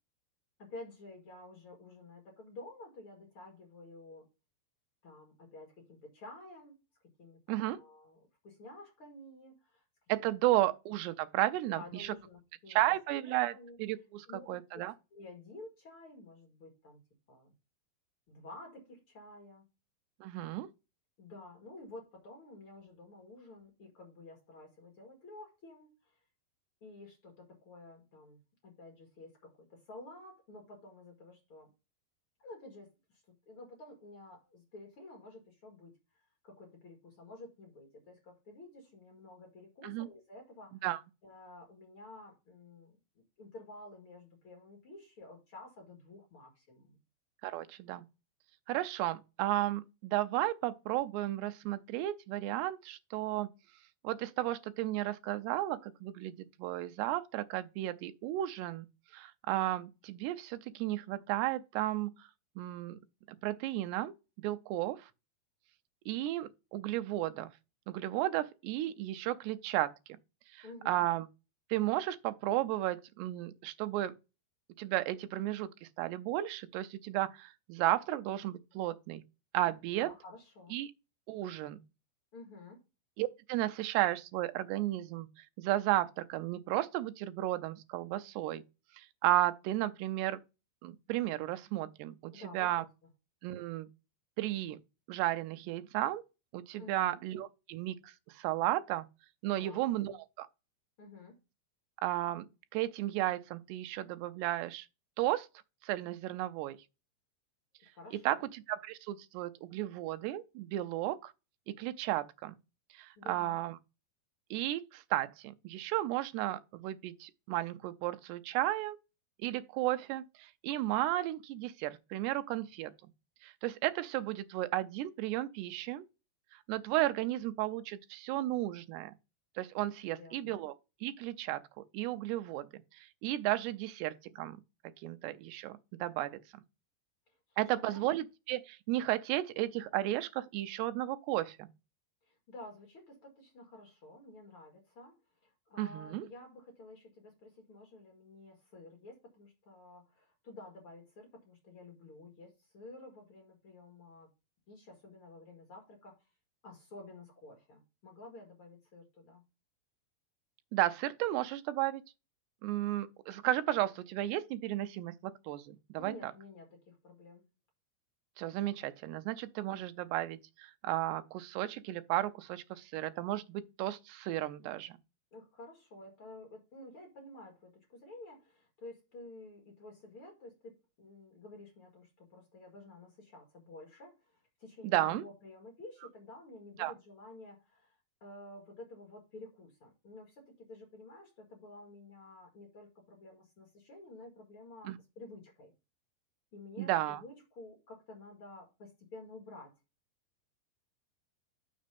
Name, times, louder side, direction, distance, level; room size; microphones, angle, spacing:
voice 1, 0.6-4.3 5.0-6.8 7.2-9.8 10.2-10.3 11.7-12.8 13.1-13.8 14.3-14.8 15.1-17.0 17.3-17.5 18.3-19.7 21.2-26.1 26.8-31.7 32.4-40.8 41.2-43.0 43.4-47.0 70.6-71.1 79.7-80.8 82.3-82.8 92.3-92.9 96.8-97.2 99.6-100.0 101.0-101.4 107.9-108.4 113.2-113.6 130.2-130.6 137.3-138.2 142.3-154.3 154.7-156.2 156.6-159.4 166.0-167.5 175.3-195.7 196.5-199.7, left 2 dB, 45° left, 2.1 m, -51 dB
voice 2, 10.1-12.1 12.7-14.9 20.2-20.7 39.8-40.1 40.8-41.0 47.4-48.1 48.7-53.5 54.0-58.9 59.1-62.3 62.6-63.0 63.3-64.1 64.4-65.1 66.1-67.5 67.9-69.9 70.5-71.3 71.7-74.1 74.8-79.2 79.5-80.1 80.7-80.9 81.3-81.8 83.2-85.3 85.6-88.6 89.0-90.4 90.8-92.8 93.4-93.9 94.4-94.8 95.1-96.2 96.5-99.1 99.4-100.5 102.0-102.5 102.7-104.9 105.2-105.5 105.8-106.8 108.2-111.3 111.8-112.6 112.9-113.8 114.5-119.0 119.4-122.9 123.4-126.0 126.5-129.1 129.6-130.7 131.0-131.6 131.9-134.6 135.0-136.4 137.6-141.7 145.8-146.3 160.7-162.0 162.6-166.1 168.4-174.9 184.8-185.3 186.8-186.9 194.8-195.0 196.8-197.2, right 15 dB, 85° right, 2.8 m, -34 dB
6.5 x 5.1 x 5.1 m
omnidirectional pair, 4.7 m